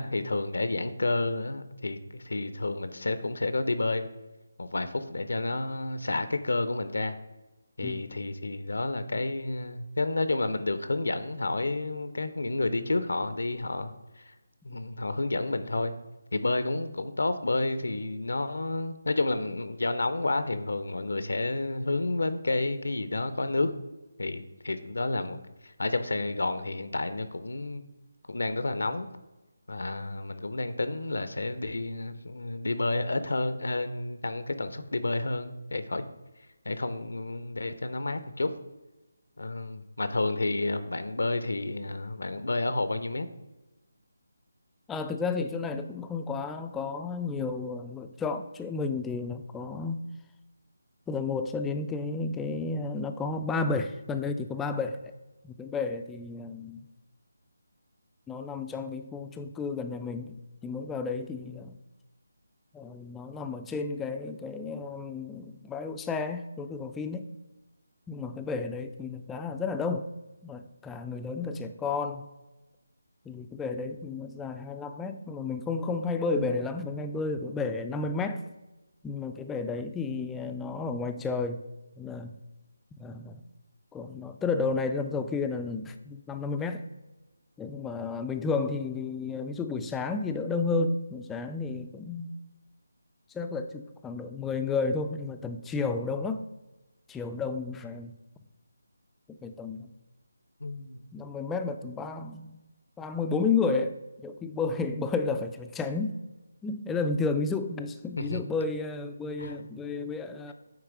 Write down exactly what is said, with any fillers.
Thì thường để giãn cơ nữa, thì thì thường mình sẽ cũng sẽ có đi bơi một vài phút để cho nó xả cái cơ của mình ra. Thì thì thì đó là cái, cái nói chung là mình được hướng dẫn hỏi các những người đi trước họ đi, họ họ hướng dẫn mình thôi. Thì bơi cũng cũng tốt, bơi thì nó nói chung là do nóng quá thì thường mọi người sẽ hướng đến cái cái gì đó có nước. Thì thì đó là một, ở trong Sài Gòn thì hiện tại nó cũng cũng đang rất là nóng, và mình cũng đang tính là sẽ đi đi bơi ít hơn, à, tăng cái tần suất đi bơi hơn để khỏi, để không để cho nó mát một chút. Ờ, mà thường thì bạn bơi thì à, bạn bơi ở hồ bao nhiêu mét? À, thực ra thì chỗ này nó cũng không quá có nhiều ờ, lựa chọn. Chỗ mình thì nó có từ là một cho đến cái cái ờ, nó có ba bể. Gần đây thì có ba bể. Một cái bể thì ờ, nó nằm trong cái khu chung cư gần nhà mình, thì muốn vào đấy thì ờ, ờ, nó nằm ở trên cái cái um, bãi đỗ xe ấy, chung cư của Vin đấy. Nhưng mà cái bể đấy thì là khá là rất là đông. Rồi, cả người lớn cả trẻ con. Thì cái bể đấy thì nó dài hai lăm mét, nhưng mà mình không không hay bơi bể này lắm, mình hay bơi ở cái bể năm mươi mét. Nhưng mà cái bể đấy thì à, nó ở ngoài trời, là à, của nó tức là đầu này đến đầu kia là năm năm mươi mét. Đấy, nhưng mà bình thường thì, thì ví dụ buổi sáng thì đỡ đông hơn. Buổi sáng thì cũng chắc là chỉ khoảng độ mười người thôi, nhưng mà tầm chiều đông lắm. Chiều đông phải, phải tầm Ừ. năm mươi mét, mà tầm ba ba mươi bốn mươi người ấy. Nhiều khi bơi bơi là phải phải tránh. Đấy là bình thường. Ví dụ ví dụ, ví dụ bơi ờ, bơi ờ, bơi bơi, ờ,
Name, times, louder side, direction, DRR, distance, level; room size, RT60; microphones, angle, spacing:
voice 1, 0.0-4.1 4.6-7.1 7.8-13.9 14.2-14.3 14.6-15.9 16.3-23.7 24.2-25.4 25.6-27.8 28.3-29.1 29.7-36.0 36.7-38.5 39.4-43.3 100.6-101.0 108.2-108.4 109.4-109.5, left 2 dB, 75° left, 11 dB, 0.6 m, -30 dB
voice 2, 44.9-50.0 51.1-55.0 55.4-56.9 58.3-61.8 62.7-67.3 68.1-70.1 70.4-72.3 73.3-78.4 79.0-81.6 82.0-82.4 83.0-83.4 83.9-86.8 87.6-92.3 93.3-96.5 97.1-98.1 99.3-99.9 101.1-102.6 103.0-106.2 106.6-110.5, left 4 dB, 5° left, 7 dB, 0.3 m, -32 dB
8.8 x 3.2 x 4.6 m, 1.1 s
figure-of-eight pair, 155°, 0 cm